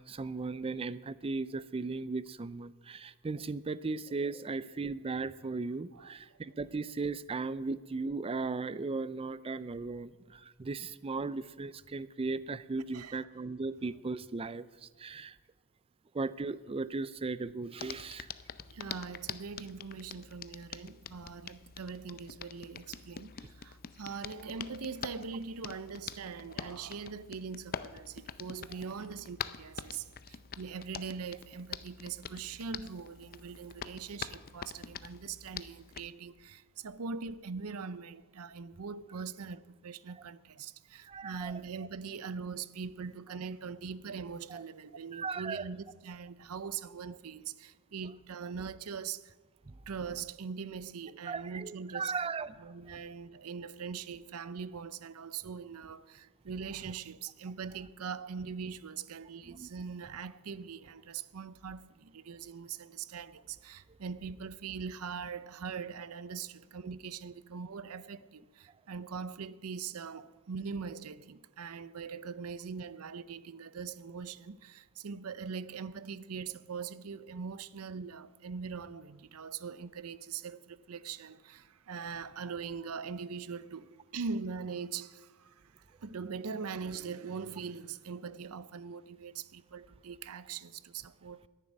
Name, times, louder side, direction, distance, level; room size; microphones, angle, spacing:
voice 1, 0.0-15.4 16.1-18.3 41.1-41.5 44.5-44.6 45.1-45.6 49.7-49.8 51.3-52.7 59.4-59.7, right 3 dB, 25° right, 0.4 m, -37 dB
voice 2, 5.9-6.4 12.9-13.2 18.7-49.3 49.9-52.3 52.6-91.5, right 5 dB, 70° right, 0.6 m, -42 dB
Hands, 17.8-36.1, left 7 dB, 45° left, 0.5 m, -45 dB
10.5 x 10.5 x 10.0 m
head